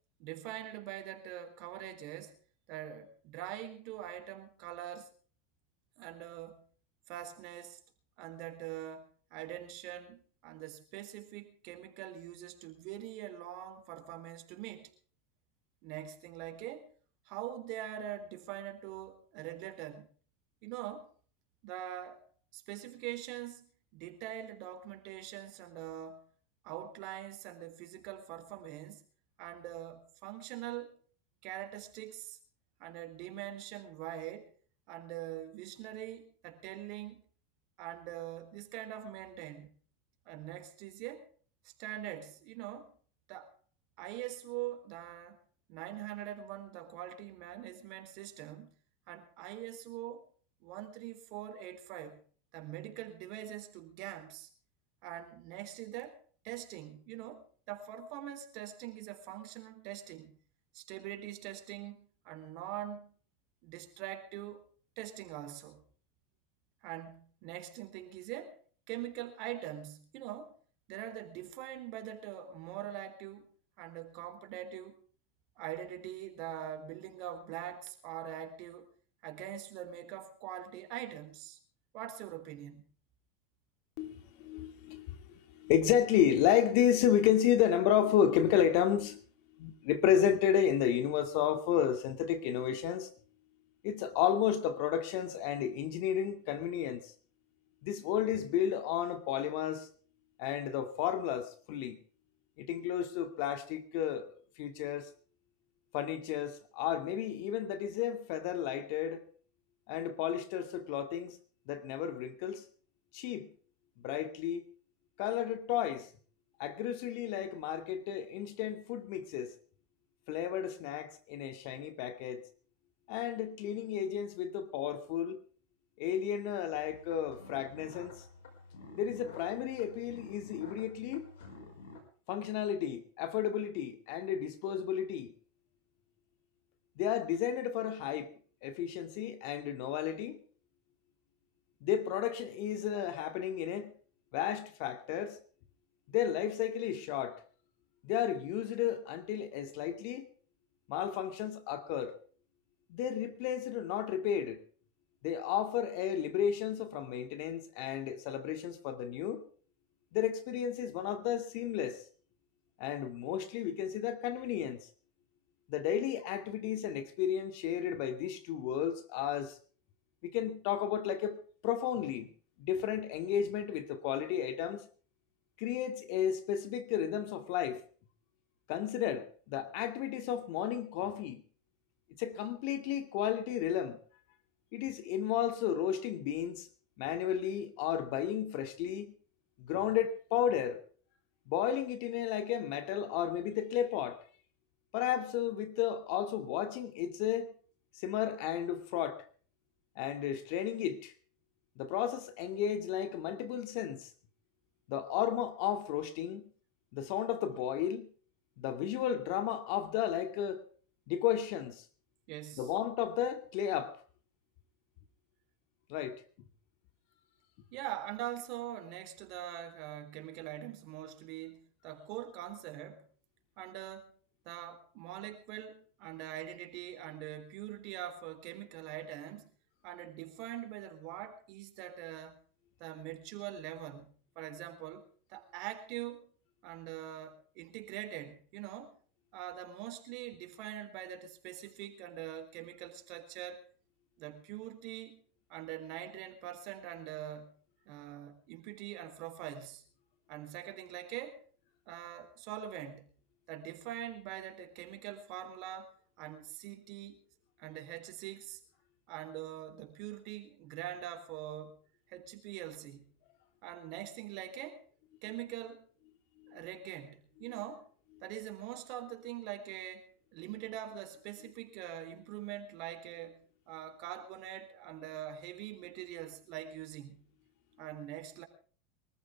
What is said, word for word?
defined by that uh, coverages, the drawing to item colors and uh, fastness and that uh, attention and the specific chemical uses to vary a long performance to meet. Next thing like a how they are uh, defined to a regulator. You know the specifications, detailed documentations and uh, outlines and the physical performance and uh, functional characteristics and a dimension wide and uh, visionary the telling and uh, this kind of maintain. And next is a standards. You know the I S O the nine hundred one the quality management system and I S O one three four eight five the medical devices to GAMPS. And next is the testing. You know the performance testing is a functional testing, stability testing and non destructive testing also. And next thing is a chemical items. You know there are the defined by that uh, moral active and uh, competitive identity, the building of blacks are active against the make of quality items. What's your opinion? Exactly. Like this, we can see the number of uh, chemical items represented in the universe of uh, synthetic innovations. It's almost the productions and engineering convenience. This world is built on polymers and the formulas fully. It includes uh, plastic uh, features, furnitures, or maybe even that is a feather lighted and polyester clothings that never wrinkles, cheap, brightly colored toys, aggressively like market instant food mixes, flavored snacks in a shiny package, and cleaning agents with a powerful alien uh, like uh, fragrances. There is a primary appeal is immediately functionality, affordability, and disposability. They are designed for hype, efficiency, and novelty. Their production is uh, happening in a vast factors. Their life cycle is short. They are used until a slightly malfunctions occur. They replaced, not repaired. They offer a liberations from maintenance and celebrations for the new. Their experience is one of the seamless and mostly we can see the convenience. The daily activities and experience shared by these two worlds as we can talk about like a profoundly different engagement with the quality items creates a specific rhythms of life. Consider the activities of morning coffee. It's a completely quality realm. It is involves roasting beans manually or buying freshly grounded powder, boiling it in a like a metal or maybe the clay pot, perhaps uh, with uh, also watching its uh, simmer and froth and uh, straining it. The process engage like multiple sense, the aroma of roasting, the sound of the boil, the visual drama of the like uh, decoctions, the Yes. warmth of the clay up, right? Yeah, and also next to the uh, chemical items, most be the core concept and uh, the molecule and identity and uh, purity of uh, chemical items and uh, defined by the what is that uh, the mutual level. For example, the active and uh, integrated. You know, uh, the mostly defined by that specific and uh, chemical structure, the purity and uh, ninety-nine percent and uh, uh, impurity and profiles. And second thing like a uh, solvent that defined by that chemical formula and C T and H six and uh, the purity grade of uh, H P L C. And next thing like a chemical reagent. You know that is the most of the thing like a limited of the specific uh, improvement like a uh, carbonate and uh, heavy materials like using. And next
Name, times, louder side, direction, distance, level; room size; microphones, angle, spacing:
voice 1, 0.2-2.4 2.7-5.1 6.0-6.6 7.1-7.8 8.2-14.9 15.8-16.9 17.3-20.1 20.6-21.1 21.6-22.2 22.5-26.2 26.6-29.0 29.4-31.0 31.4-32.4 32.8-34.5 34.9-37.2 37.8-39.7 40.3-41.3 41.6-42.9 43.3-43.5 44.0-45.4 45.7-48.7 49.1-50.3 50.6-52.2 52.5-54.5 55.0-56.2 56.4-60.3 60.7-63.1 63.6-64.7 65.0-65.8 66.8-68.6 68.9-70.5 70.9-73.5 73.8-75.0 75.6-78.9 79.2-81.6 81.9-82.8 212.3-212.7 217.7-223.1 223.6-224.2 224.5-229.5 229.8-232.4 232.8-235.0 235.3-236.3 236.6-239.0 239.3-243.7 244.2-245.2 245.5-247.5 247.9-249.9 250.3-251.4 251.9-253.2 253.5-257.2 257.6-258.6 259.1-261.8 262.1-263.2 263.6-264.8 265.2-265.9 266.5-267.9 268.2-270.1 270.3-277.3 277.8-278.4, right 12 dB, 55° right, 3.7 m, -43 dB
voice 2, 84.0-85.2 85.5-89.2 89.6-93.1 93.8-97.1 97.8-99.9 100.4-102.0 102.6-104.3 104.6-105.1 105.9-109.3 109.9-111.4 111.7-112.6 113.1-113.5 114.0-114.6 115.2-116.1 116.6-119.5 120.3-122.4 123.1-125.4 126.0-128.2 129.0-131.3 132.3-135.3 137.0-138.3 138.6-140.4 141.8-143.9 144.3-145.4 146.1-147.4 148.0-150.3 150.9-152.1 152.9-154.6 155.2-159.4 160.1-162.0 162.8-164.8 165.7-169.6 170.2-171.4 171.6-172.3 172.6-174.9 175.6-177.8 178.7-181.4 182.2-184.0 184.7-186.7 187.0-189.1 189.6-190.8 191.5-194.2 194.9-197.5 198.0-199.2 200.0-201.1 201.8-204.1 204.9-206.4 206.9-208.1 208.6-210.6 211.1-211.8 212.6-214.0 215.9-216.2 266.4-266.6, left 10 dB, 65° left, 2.3 m, -32 dB
sound 1, 126.7-132.0, left 3 dB, 85° left, 5.3 m, -51 dB
24.0 x 14.5 x 3.6 m
supercardioid pair, 120°, 0 cm